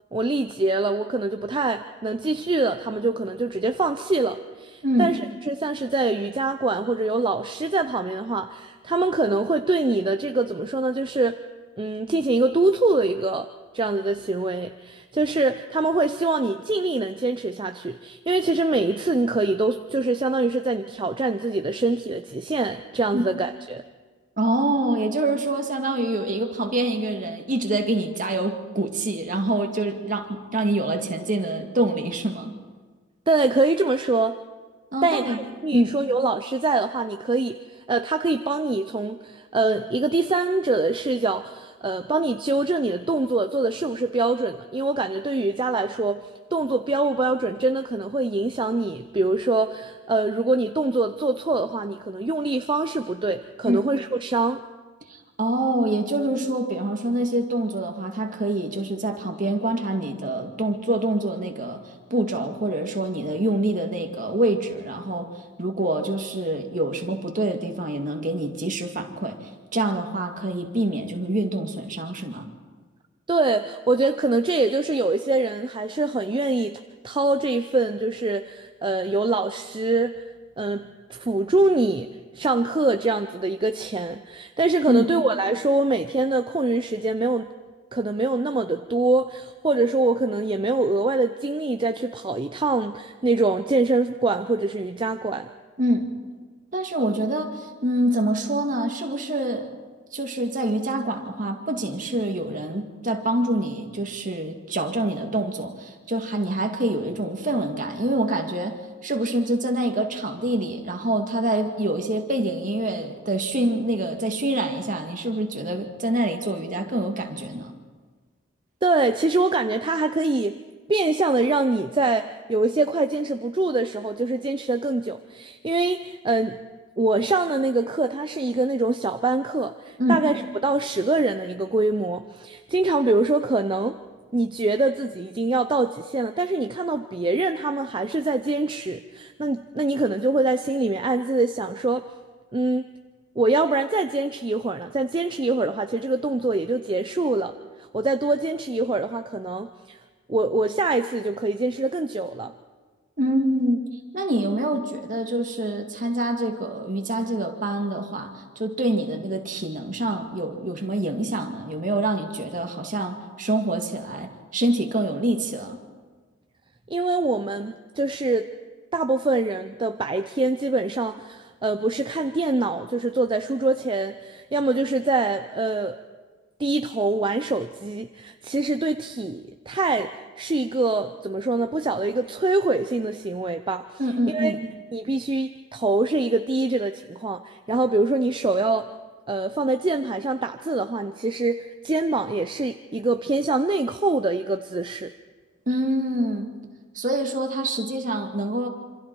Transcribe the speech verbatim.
我力竭了，我可能就不太能继续了，他们就可能就直接放弃了。但是就是像是在瑜伽馆或者有老师在旁边的话，他们可能会对你的这个怎么说呢，就是嗯进行一个督促的一个这样子的行为，就是他们会希望你尽力能坚持下去，因为其实每一次你可以都就是相当于是在你挑战你自己的身体的极限这样子的感觉。哦，也就是说，相当于有一个旁边一个人一直在给你加油鼓气，然后就让让你有了前进的动力，是吗？对，可以这么说。但也可以说有老师在的话，你可以呃，他可以帮你从呃一个第三者的视角，呃，帮你纠正你的动作做的是不是标准的。因为我感觉对于瑜伽来说，动作标不标准真的可能会影响你，比如说呃，如果你动作做错的话，你可能用力方式不对，可能会受伤。哦，也就是说，比方说那些动作的话，它可以就是在旁边观察你的动做动作那个步骤，或者说你的用力的那个位置，然后如果就是有什么不对的地方，也能给你及时反馈。这样的话可以避免就是运动损伤，是吗？对，我觉得可能这也就是有一些人还是很愿意掏这一份，就是呃有老师嗯、呃、辅助你上课这样子的一个钱，但是可能对我来说，我每天的空余时间没有，可能没有那么的多，或者说我可能也没有额外的精力再去跑一趟那种健身馆或者是瑜伽馆。嗯，但是我觉得，嗯，怎么说呢？是不是就是在瑜伽馆的话，不仅是有人在帮助你，就是矫正你的动作，就还你还可以有一种氛围感，因为我感觉是不是就在那个场地里，然后他在有一些背景音乐的熏那个再熏染一下，你是不是觉得在那里做瑜伽更有感觉呢？对，其实我感觉它还可以变相的让你在有一些快坚持不住的时候，就是坚持的更久。因为嗯、呃，我上的那个课，它是一个那种小班课，大概是不到十个人的一个规模。经常比如说可能你觉得自己已经要到极限了，但是你看到别人他们还是在坚持，那那你可能就会在心里面暗自的想说，嗯，我要不然再坚持一会儿呢？再坚持一会儿的话，其实这个动作也就结束了。我再多坚持一会儿的话，可能我我下一次就可以坚持的更久了。嗯，那你有没有觉得，就是参加这个瑜伽这个班的话，就对你的那个体能上有有什么影响呢？有没有让你觉得好像生活起来身体更有力气了？因为我们就是大部分人的白天基本上，呃，不是看电脑，就是坐在书桌前，要么就是在呃低头玩手机，其实对体态是一个怎么说呢？不小的一个摧毁性的行为吧。嗯嗯嗯，因为你必须头是一个低着的情况，然后比如说你手要呃放在键盘上打字的话，你其实肩膀也是一个偏向内扣的一个姿势。嗯，所以说它实际上能够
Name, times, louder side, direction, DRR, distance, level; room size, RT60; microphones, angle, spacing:
voice 1, 0.1-11.4 11.8-13.5 13.7-23.8 33.3-34.4 35.0-54.6 73.3-80.2 80.6-82.1 82.3-87.5 87.9-95.5 118.8-120.6 120.9-126.6 127.0-134.0 134.3-142.0 142.5-142.9 143.4-147.5 147.8-150.0 150.3-152.5 166.9-168.5 168.9-176.0 176.6-184.0 184.3-184.5 184.9-188.9 189.3-195.1, right 2 dB, 25° right, 8 dB, 0.5 m, -24 dB
voice 2, 24.4-32.5 34.9-35.4 35.7-36.0 53.7-53.9 55.1-61.8 62.1-65.3 65.6-69.4 69.7-72.5 84.9-85.1 95.8-96.1 96.7-99.7 100.1-117.7 130.0-130.3 153.2-153.8 154.1-158.3 158.6-165.8 184.0-184.6 195.7-196.5 197.0-198.7, right 1 dB, 45° right, 4 dB, 1.9 m, -25 dB
26.5 x 26.0 x 4.6 m, 1.4 s
head